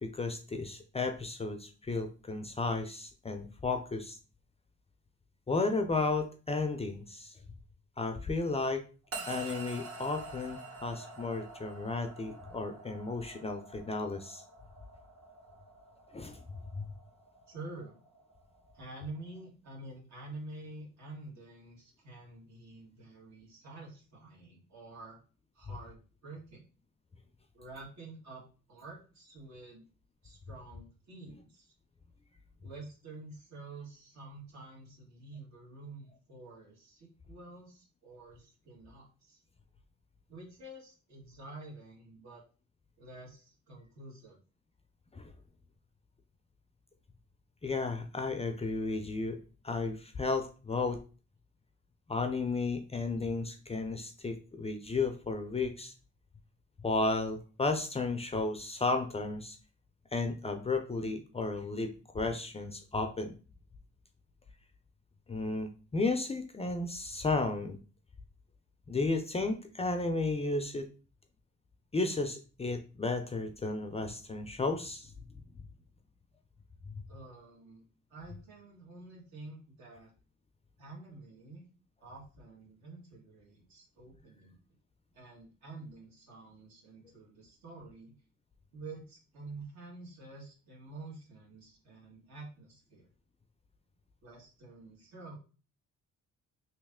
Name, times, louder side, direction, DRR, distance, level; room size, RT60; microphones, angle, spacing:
voice 1, 0.0-4.2 5.5-7.3 8.0-8.9 9.3-14.4 16.1-16.4 16.7-16.9 45.1-45.2 47.6-49.4 49.6-51.0 52.1-55.9 56.8-59.6 60.1-63.4 65.3-67.8 68.9-70.9 71.9-75.1 76.9-77.0, left 3 dB, 20° left, 6 dB, 0.4 m, -33 dB
sound 1, 9.1-19.5, right 3 dB, 50° right, 1.2 m, -48 dB
voice 2, 17.5-17.9 18.7-25.2 25.5-26.6 27.5-28.4 28.7-29.9 30.2-31.7 32.6-39.4 40.3-42.4 43.0-44.4 77.1-80.1 80.8-81.7 82.0-84.6 85.1-88.1 88.7-93.1 94.2-95.3, right 2 dB, 65° right, -3 dB, 1.7 m, -49 dB
3.1 x 2.8 x 3.5 m, 0.35 s
cardioid pair, 90°, 30 cm